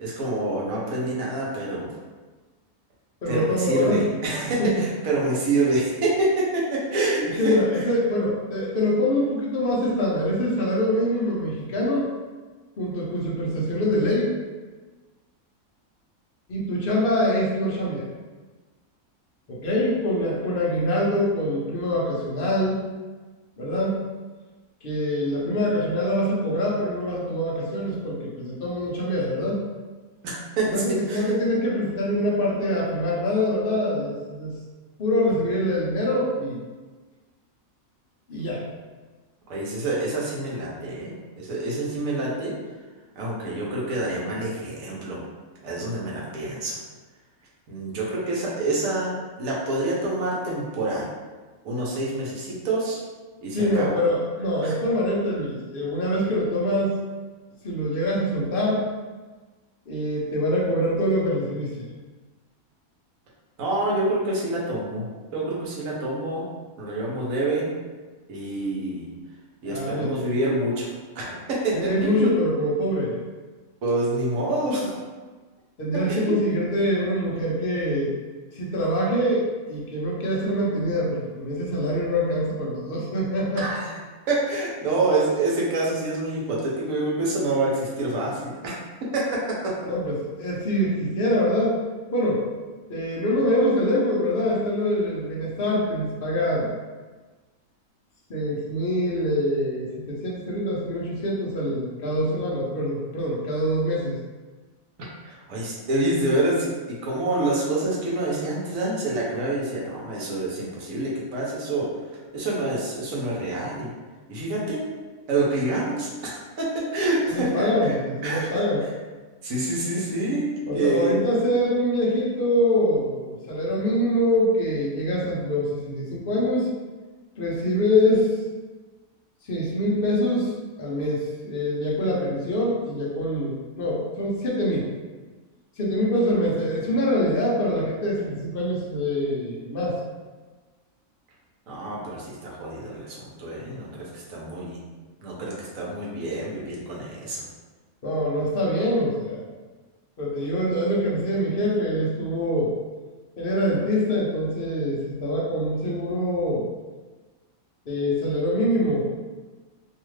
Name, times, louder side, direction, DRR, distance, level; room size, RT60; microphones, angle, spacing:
voice 1, 0.0-1.9 3.3-7.6 30.2-31.2 39.5-42.5 43.2-45.2 45.6-46.8 47.7-51.1 51.6-53.0 53.4-54.0 54.6-54.7 63.6-65.1 65.3-66.5 66.8-67.7 68.3-69.1 69.6-72.3 73.8-75.0 76.1-76.2 83.5-83.9 84.3-88.8 89.1-89.8 105.2-106.7 107.0-111.9 112.3-113.9 114.3-114.8 115.3-117.9 118.2-118.6 119.4-121.1 141.7-144.8 145.2-147.4, right 2 dB, 70° right, -4 dB, 1.1 m, -27 dB
voice 2, 3.2-4.0 4.6-4.8 7.2-12.1 12.8-14.3 16.5-18.1 19.5-22.8 23.6-24.0 24.8-29.6 30.7-34.5 35.0-36.6 38.3-38.6 53.5-57.0 57.6-58.9 59.9-61.9 69.6-70.1 71.7-73.2 75.8-78.1 78.5-83.7 89.9-91.8 92.1-92.5 92.9-96.8 98.3-104.2 117.3-118.8 120.7-126.7 127.4-128.3 129.5-130.5 130.8-134.9 135.8-140.0 148.0-149.4 150.2-152.7 153.4-156.7 157.9-159.0, equal, 55° left, -4 dB, 0.6 m, -24 dB
2.7 x 2.4 x 3.1 m, 1.3 s
omnidirectional pair, 1.5 m